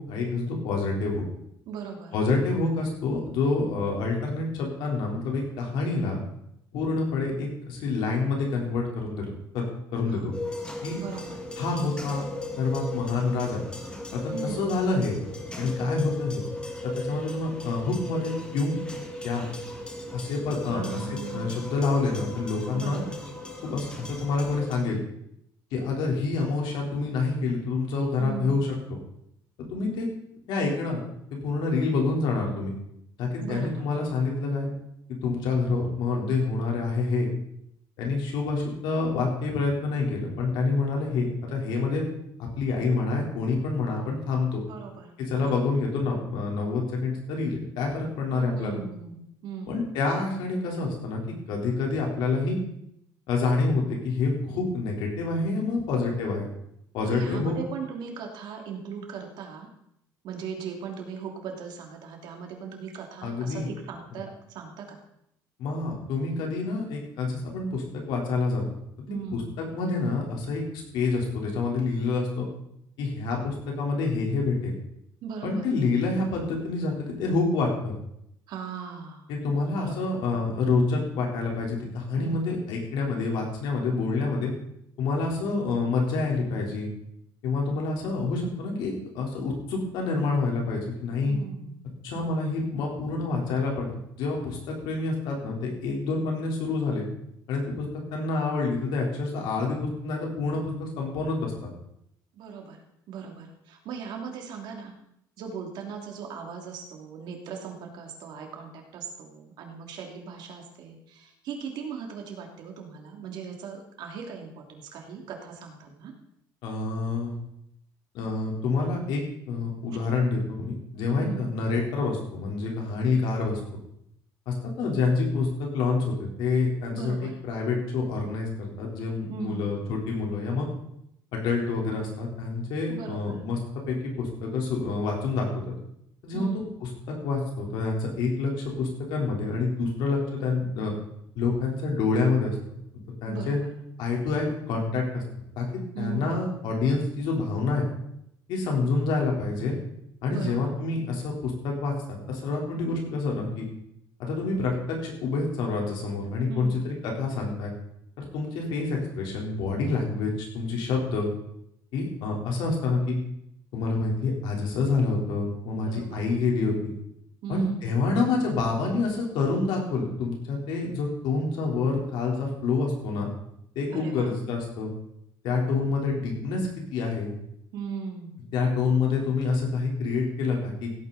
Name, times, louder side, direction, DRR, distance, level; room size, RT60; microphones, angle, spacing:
voice 1, 0.1-1.3 2.1-6.2 6.7-9.6 9.9-10.2 10.8-11.0 11.6-12.2 12.6-13.6 14.1-15.2 15.6-16.4 16.8-18.8 19.2-19.5 20.1-23.0 23.6-25.0 25.7-28.7 29.7-30.1 30.5-31.0 31.3-32.7 33.2-34.7 35.2-37.3 38.0-42.0 42.4-44.6 45.3-48.8 49.7-51.2 51.5-52.6 53.3-56.5 56.9-57.6 63.2-63.7 65.6-68.6 69.3-70.6 70.9-72.5 73.0-74.7 75.4-78.0 79.3-84.5 85.0-86.9 87.4-91.4 92.0-93.9 94.2-97.1 97.5-101.7 116.6-117.3 118.1-119.2 119.5-123.8 124.5-130.7 131.3-133.6 133.9-135.5 136.2-136.5 137.1-140.9 141.3-142.6 143.2-143.6 144.0-145.2 145.6-145.7 146.0-147.9 148.5-149.7 150.2-153.7 154.2-157.7 158.2-161.3 161.9-163.2 163.7-166.9 167.5-173.3 173.8-174.9 175.4-177.3 178.5-180.9, left 3 dB, 80° left, -1 dB, 4.0 m, -27 dB
voice 2, 1.7-2.1 10.0-10.3 10.9-11.4 14.3-14.7 20.7-21.6 22.7-23.2 28.2-28.7 33.4-33.9 44.6-45.6 48.3-49.9 57.0-59.7 60.2-65.0 69.1-69.5 75.2-75.7 78.5-79.3 79.7-80.1 82.2-82.6 91.1-91.8 102.3-104.9 105.4-116.1 121.1-121.5 126.9-127.3 129.3-129.7 132.9-133.4 136.3-136.7 143.3-143.7 145.9-146.5 150.3-150.8 156.5-156.9 165.7-166.2 167.4-167.9 173.9-174.3 177.7-178.4, right 6 dB, 70° right, 2 dB, 2.8 m, -38 dB
sound 1, 10.3-24.8, left 2 dB, 10° left, 2.0 m, -37 dB
16.0 x 9.1 x 4.2 m, 0.76 s
cardioid pair, 120°, 8 cm